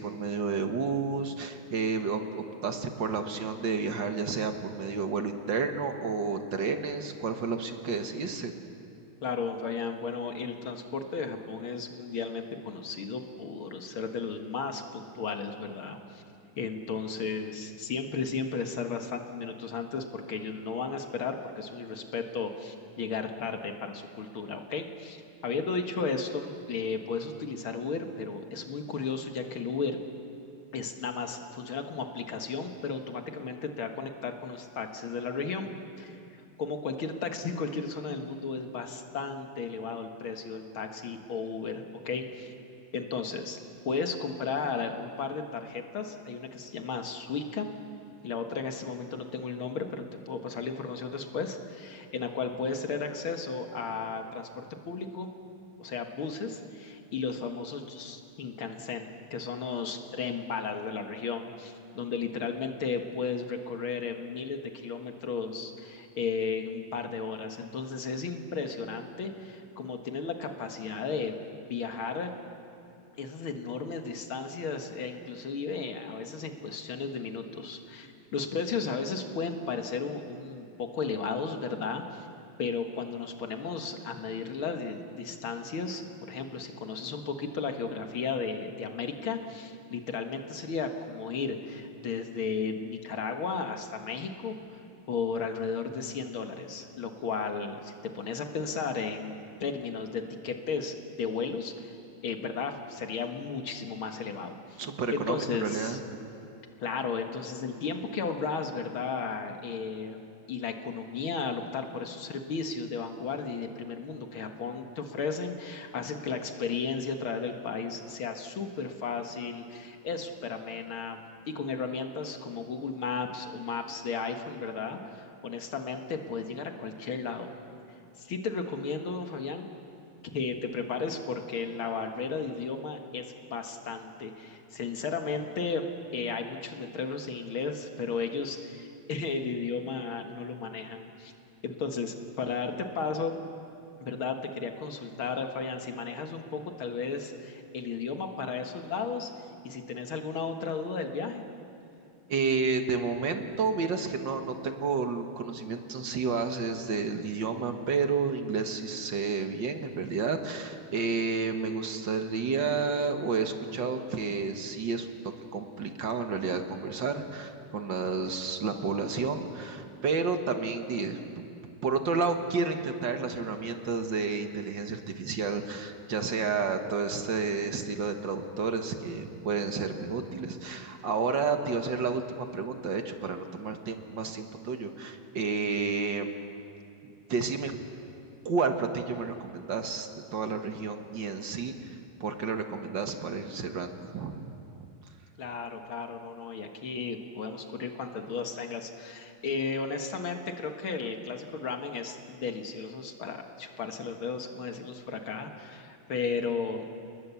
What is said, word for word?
por medio de bus, eh, optaste por la opción de viajar ya sea por medio de vuelo interno o trenes, ¿cuál fue la opción que decidiste? Claro, Fabián. Bueno, el transporte de Japón es mundialmente conocido por ser de los más puntuales, ¿verdad? Entonces, siempre, siempre estar bastantes minutos antes porque ellos no van a esperar porque es un irrespeto llegar tarde para su cultura, ¿ok? Habiendo dicho esto, eh, puedes utilizar Uber, pero es muy curioso ya que el Uber es nada más, funciona como aplicación, pero automáticamente te va a conectar con los taxis de la región. Como cualquier taxi en cualquier zona del mundo, es bastante elevado el precio del taxi o Uber, ¿ok? Entonces, puedes comprar un par de tarjetas. Hay una que se llama Suica y la otra en este momento no tengo el nombre, pero te puedo pasar la información después, en la cual puedes tener acceso a transporte público, o sea, buses, y los famosos Shinkansen, que son los tren balas de la región, donde literalmente puedes recorrer eh, miles de kilómetros en un par de horas. Entonces es impresionante como tienes la capacidad de viajar esas enormes distancias, e inclusive a veces en cuestiones de minutos. Los precios a veces pueden parecer un, un poco elevados, ¿verdad? Pero cuando nos ponemos a medir las di- distancias, por ejemplo, si conoces un poquito la geografía de, de América, literalmente sería como ir desde Nicaragua hasta México por alrededor de cien dólares, lo cual, si te pones a pensar en términos de tiquetes de vuelos, eh, ¿verdad? Sería muchísimo más elevado. Súper económico en realidad. Entonces, claro, entonces el tiempo que ahorras, ¿verdad? Eh, y la economía al optar por esos servicios de vanguardia y de primer mundo que Japón te ofrecen, hace que la experiencia a través del país sea súper fácil, es súper amena y con herramientas como Google Maps o Maps de iPhone, ¿verdad? Honestamente, puedes llegar a cualquier lado. Sí te recomiendo, Fabián, que te prepares porque la barrera de idioma es bastante. Sinceramente, eh, hay muchos letreros en inglés, pero ellos el idioma no lo manejan. Entonces, para darte paso, ¿verdad? Te quería consultar, Fabián, si manejas un poco tal vez el idioma para esos lados y si tenés alguna otra duda del viaje. Eh, de momento, miras que no, no tengo conocimientos en sí bases del idioma, pero inglés sí sé bien en realidad. Eh, me gustaría, o he escuchado que sí es un toque complicado en realidad conversar con las- la población, pero también, di- por otro lado, quiero intentar las herramientas de inteligencia artificial, ya sea todo este estilo de traductores que pueden ser muy útiles. Ahora te iba a hacer la última pregunta, de hecho, para no tomar tiemp- más tiempo tuyo. Eh, decime cuál platillo me recomendás de toda la región y en sí, ¿por qué lo recomendás para ir cerrando? Claro, claro, no, no, y aquí podemos cubrir cuantas dudas tengas. Eh, honestamente, creo que el clásico ramen es delicioso es para chuparse los dedos, como decimos por acá, pero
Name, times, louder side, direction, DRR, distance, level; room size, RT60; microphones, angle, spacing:
voice 1, 0.0-8.5 104.8-106.0 152.3-165.2 165.5-171.5 171.8-186.3 187.3-187.7 188.5-191.7 192.2-194.9, right 5 dB, 65° right, 6 dB, 2.1 m, -31 dB
voice 2, 9.2-16.2 16.6-30.0 30.7-35.7 36.0-36.2 36.6-42.5 42.9-43.6 43.8-47.7 48.2-55.3 55.8-71.4 71.7-72.3 73.2-82.3 82.6-86.0 86.3-94.6 95.1-101.9 102.2-104.8 105.1-106.0 106.8-110.2 110.5-121.2 121.6-127.5 128.2-129.7 130.3-133.2 133.5-135.9 136.1-141.3 141.6-143.3 144.0-149.3 149.6-151.4 195.4-207.0, left 5 dB, 80° left, 5 dB, 2.4 m, -34 dB
29.0 x 20.5 x 7.1 m, 2.6 s
omnidirectional pair, 2.3 m